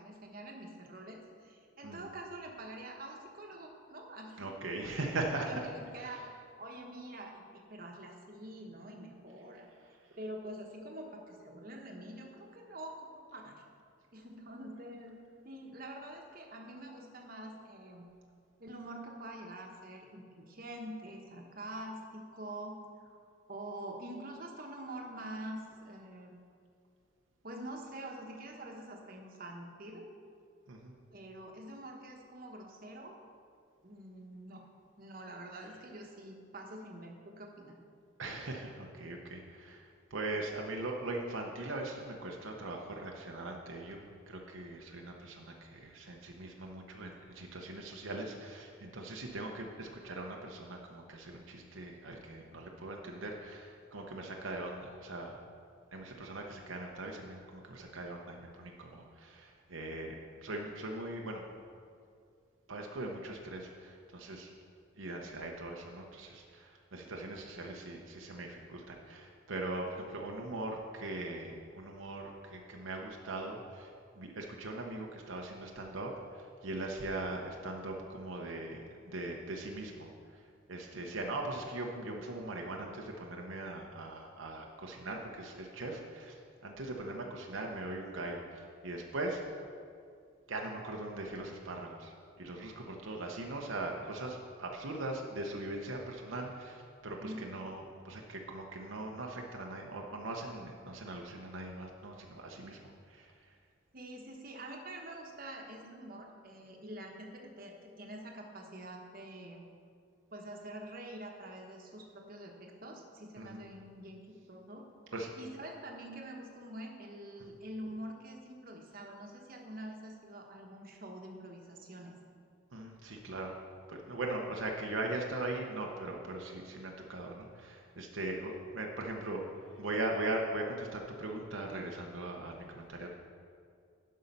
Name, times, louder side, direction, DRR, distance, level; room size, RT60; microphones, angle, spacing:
voice 1, 0.0-4.5 5.5-6.2 6.6-9.7 10.2-13.6 14.1-15.1 15.4-18.1 18.6-23.2 23.5-26.3 27.4-30.1 31.1-33.2 33.8-34.7 35.0-37.8 97.2-97.4 103.9-109.6 110.3-114.8 115.4-122.1, right 1 dB, 45° right, 1 dB, 1.1 m, -46 dB
voice 2, 4.4-5.7 6.0-6.2 30.7-30.9 38.2-55.4 55.9-61.4 62.7-64.5 65.0-73.9 74.2-80.1 80.7-86.3 86.6-89.4 90.5-103.3 113.4-113.6 115.1-115.3 122.7-123.6 123.9-129.4 129.8-133.1, right 2 dB, 75° right, 1 dB, 0.9 m, -40 dB
11.5 x 5.5 x 5.4 m, 2.3 s
head